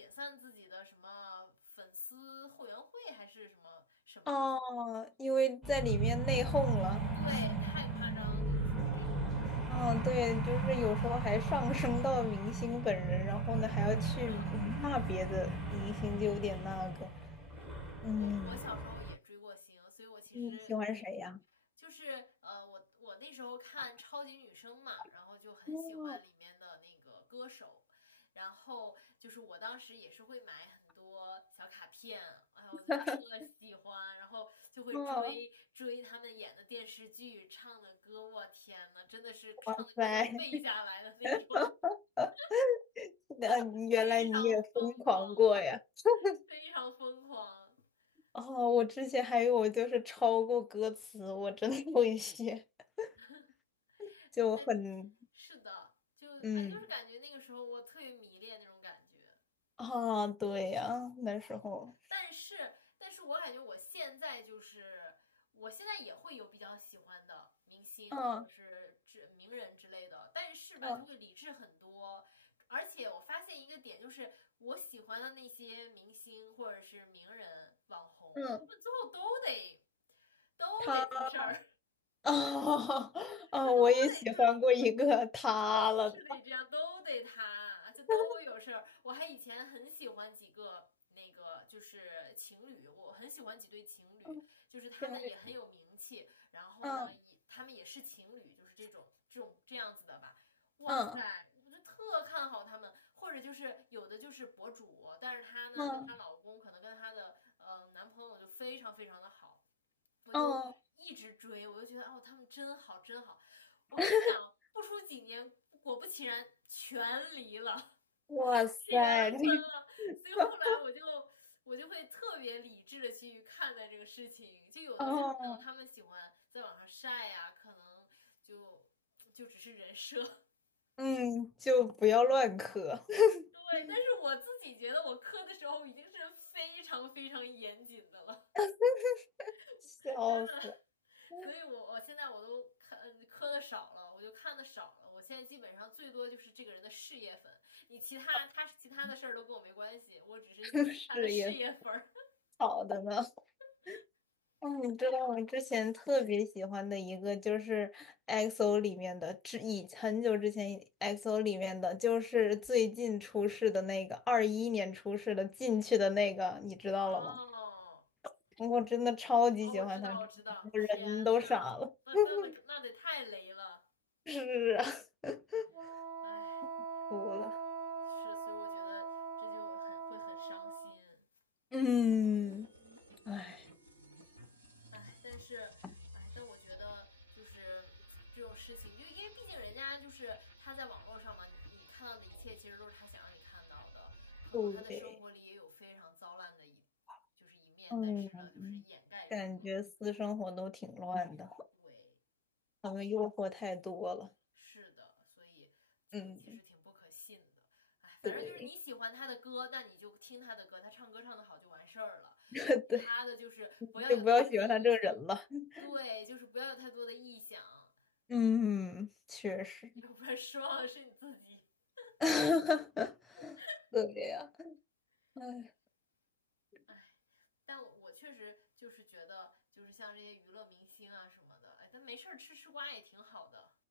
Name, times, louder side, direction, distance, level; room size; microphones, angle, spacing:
voice 1, 0.0-4.4 7.1-9.3 14.0-14.5 17.6-17.7 18.2-21.1 21.8-41.6 42.4-42.5 44.0-45.4 46.5-47.7 53.2-53.5 53.9-54.3 54.6-54.7 55.3-55.9 56.2-59.3 62.1-65.2 65.5-79.8 80.1-81.7 83.6-84.5 85.7-100.5 100.8-109.6 110.3-110.6 111.0-114.5 114.7-115.5 115.8-118.0 118.4-128.8 129.2-130.4 133.5-138.5 139.6-140.8 141.1-150.8 151.1-152.3 153.6-154.0 166.9-168.0 169.6-171.7 172.1-173.9 176.2-176.6 178.0-181.3 184.9-188.0 188.3-196.8 197.4-199.7 201.8-202.1 204.6-205.7 206.2-207.5 207.8-212.7 213.0-215.1 215.8-217.9 220.0-221.6 222.0-222.1 223.6-223.9 226.9-227.1 227.7-233.7, left 4 dB, 75° left, 0.7 m, -45 dB
voice 2, 4.3-7.0 9.7-17.1 18.0-18.6 20.3-21.4 25.7-26.2 32.9-33.2 34.9-35.3 39.7-40.4 41.2-43.1 43.4-45.8 46.0-46.4 48.3-52.6 53.0-53.1 54.0-54.1 54.4-55.1 56.4-56.8 59.8-61.9 68.1-68.4 70.8-71.0 78.3-78.7 80.9-81.5 82.2-86.1 88.1-88.3 94.2-94.4 95.0-95.2 96.8-97.1 100.9-101.1 105.8-106.1 110.3-110.7 114.0-114.3 118.3-119.6 120.0-120.8 125.0-125.6 131.0-133.5 138.6-139.5 140.0-140.5 141.3-141.5 150.6-151.5 152.6-153.3 153.9-154.0 154.6-167.3 168.6-170.2 170.7-172.5 174.3-175.7 177.1-177.6 181.7-182.7 183.3-183.6 194.5-195.1 197.1-197.2 197.9-198.8 199.3-201.6 202.8-204.3 206.1-206.6 208.2-208.5 212.5-213.1 214.1-215.9 218.3-219.8 222.2-223.6 223.9-224.8 225.4-225.7, left 5 dB, 10° left, 0.4 m, -33 dB
sound 1, 5.6-19.1, right 4 dB, 5° right, 0.8 m, -36 dB
Wind instrument woodwind instrument, 175.7-181.0, right 5 dB, 45° right, 1.0 m, -41 dB
sound 2, 181.9-195.1, equal, 85° right, 1.2 m, -54 dB
2.5 x 2.2 x 3.6 m
figure-of-eight pair, 105°, 0 cm